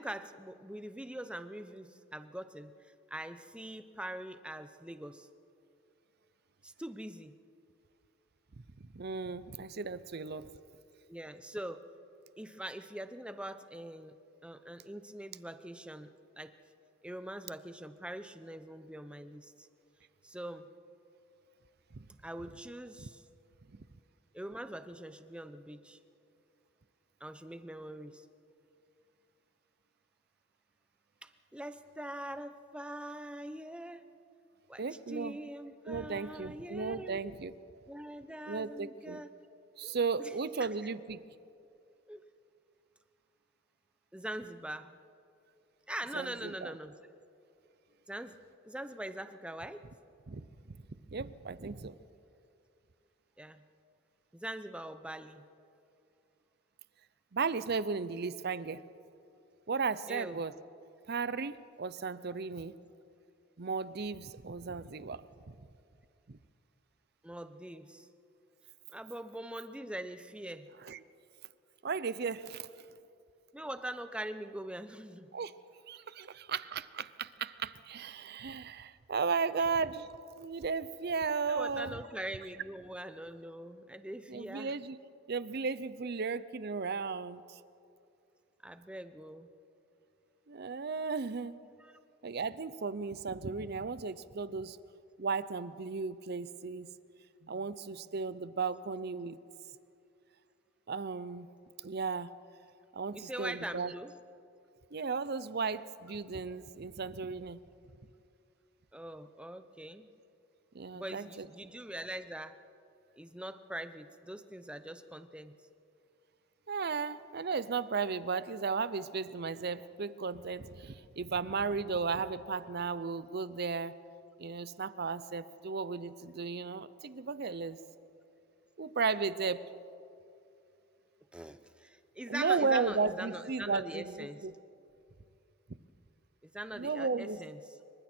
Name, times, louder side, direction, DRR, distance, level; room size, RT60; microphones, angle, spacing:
voice 1, 0.0-5.3 6.6-7.3 11.1-11.9 12.4-16.1 16.4-16.5 17.0-19.7 20.2-20.7 22.2-23.2 24.3-26.0 27.2-28.2 31.2-34.0 34.7-37.2 37.9-39.3 39.8-40.3 40.6-40.7 42.1-42.2 44.1-45.0 45.9-47.0 48.1-48.4 48.6-49.8 53.4-53.6 54.3-55.4 60.1-60.4 67.2-68.1 68.9-70.7 73.5-75.3 81.5-84.7 88.6-89.5 91.8-92.0 103.1-104.1 108.9-110.1 110.9-112.6 113.2-115.5 131.3-134.5 136.4-137.6, right 1 dB, 5° right, 10 dB, 0.8 m, -43 dB
voice 2, 8.8-10.5 21.9-22.1 23.0-23.1 23.7-23.8 34.8-35.4 35.9-37.5 38.5-39.2 39.8-41.2 46.1-46.7 50.3-50.8 51.1-52.0 57.3-58.8 59.7-60.5 61.1-62.7 63.6-65.5 66.3-66.4 70.8-71.0 71.8-72.7 75.3-75.5 75.9-80.1 80.4-82.0 84.3-85.0 85.3-87.6 90.5-91.6 92.2-94.8 95.2-96.9 97.4-99.4 100.9-101.5 101.8-102.3 102.9-103.9 104.9-107.6 110.7-111.5 116.7-123.9 124.4-127.8 128.8-129.7 132.3-134.5 136.8-137.4, right 5 dB, 50° right, 15 dB, 0.6 m, -35 dB
26.0 x 24.0 x 4.4 m, 2.5 s
head